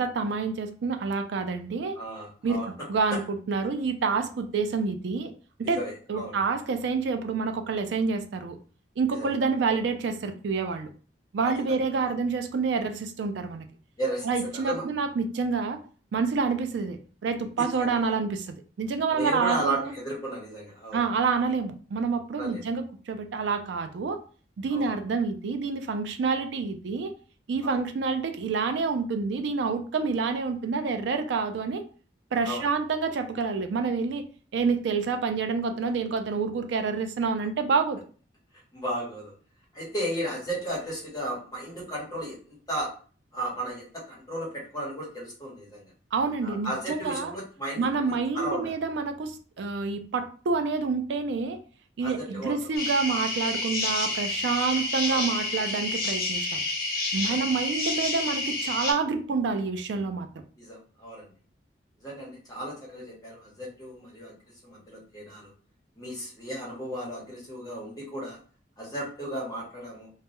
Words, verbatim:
తమాయించేసుకుని అలా కాదండి. మీరు ఆ! అవును. తప్పుగా అనుకుంటున్నారు. ఈ టాస్క్ ఉద్దేశ్యం ఇది. అంటే నిజమే. ఇప్పుడు అవును. టాస్క్ అసైన్ చేయప్పుడు మనకొకళ్ళు అసైన్ చేస్తారు. ఇంకొకళ్ళు నిజమే. దాన్ని వాలిడేట్ చేస్తారు క్యూఏ వాళ్ళు. వాళ్ళు ఖచ్చితంగా. వేరేగా అర్థం చేసుకుని ఎర్రర్స్ ఇస్తూ ఉంటారు మనకి. యెస్. అలా ఇచ్చినప్పుడు నాకు నిజంగా మనసులో అనిపిస్తది. "ఒరేయ్! తుప్పా, సోడా" నిజంగా. అనాలనిపిస్తది. నిజంగా మనం నేను అలా గూడా అనలేము. అలాంటివి ఎదుర్కొన్నా నిజంగా. ఆ! అవును. అలా అనలేము. మనం అప్పుడు అనలేము. నిజంగా కూర్చోబెట్టి అలా కాదు. దీని అవును. అర్థం ఇది. దీని ఫంక్షనాలిటీ ఇది. ఈ అవును. ఫంక్షనాలిటీకి ఇలానే ఉంటుంది. దీని ఔట్‌కమ్ ఇలానే ఉంటుంది. అది ఎర్రర్ కాదు అని అవును. ప్రశాంతంగా చెప్పగలాలి. మనం వెళ్లి, "ఏ నీకు తెలుసా పని చేయడానికి వత్తన్నావు, దేనికొత్తన్నావు, ఊరుకూరికే ఎర్రర్ ఇస్తున్నావు" అనంటే బాగోదు. బాగోదు. అయితే ఈ అసర్టివ్, అగ్రెసివ్‌గా మైండ్ కంట్రోల్ ఎంత ఆహ్, మనం ఎంత కంట్రోల్‌లో పెట్టుకోవాలని కూడా తెలుస్తుంది నిజంగా. అవునండి. ఆహ్, అసర్టివ్ నిజంగా విషయంలో మైండ్ మన కంట్రోల్ చాలా మైండ్ ఉండాలి. మీద మనకు స్ ఆహ్, ఈ పట్టు అనేది ఉంటేనే ఈ అసర్టివ్‌గా ఉంటాం. అగ్రెసివ్‌గా మాట్లాడకుండా ప్రశాంతంగా అవును. మాట్లాడడానికి ప్రయత్నిస్తాం. మన మైండ్ మీద మనకి చాలా గ్రిప్ ఉండాలి ఈ విషయంలో మాత్రం. నిజం. అవునండి. నిజంగా అండి. చాలా చక్కగా చెప్పారు. అసర్టివ్ మరియు అగ్రెసివ్ మధ్యలో తేడాలు, మీ స్వీయ అనుభవాలు అగ్రెసివ్‌గా ఉండి కూడా అసర్టివ్‌గా మాట్లాడము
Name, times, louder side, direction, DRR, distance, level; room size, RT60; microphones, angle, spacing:
voice 1, 0.0-2.0 2.4-5.3 5.6-5.8 6.1-8.6 9.0-10.9 11.3-13.7 14.2-15.8 16.1-19.9 20.9-24.2 24.6-27.1 27.5-31.8 32.3-34.3 34.5-38.0 46.1-47.3 47.8-51.6 52.0-56.6 57.1-60.3, right 4 dB, 70° right, 8 dB, 0.3 m, -28 dB
voice 2, 1.9-2.7 3.1-3.2 5.6-6.4 9.2-9.3 11.4-12.1 14.0-14.8 17.6-18.0 19.1-21.0 22.4-22.6 24.7-24.9 27.6-27.8 32.4-32.7 38.7-39.3 39.7-42.9 43.3-45.9 46.4-48.7 52.0-52.7 55.1-55.3 57.2-57.4 60.6-61.3 62.0-64.4 64.6-65.5 65.9-68.4 68.8-70.1, right 1 dB, 20° left, -4 dB, 0.9 m, -34 dB
sound 1, 52.8-58.9, left 2 dB, 50° left, 0.6 m, -29 dB
2.2 x 2.0 x 2.8 m, 0.41 s
head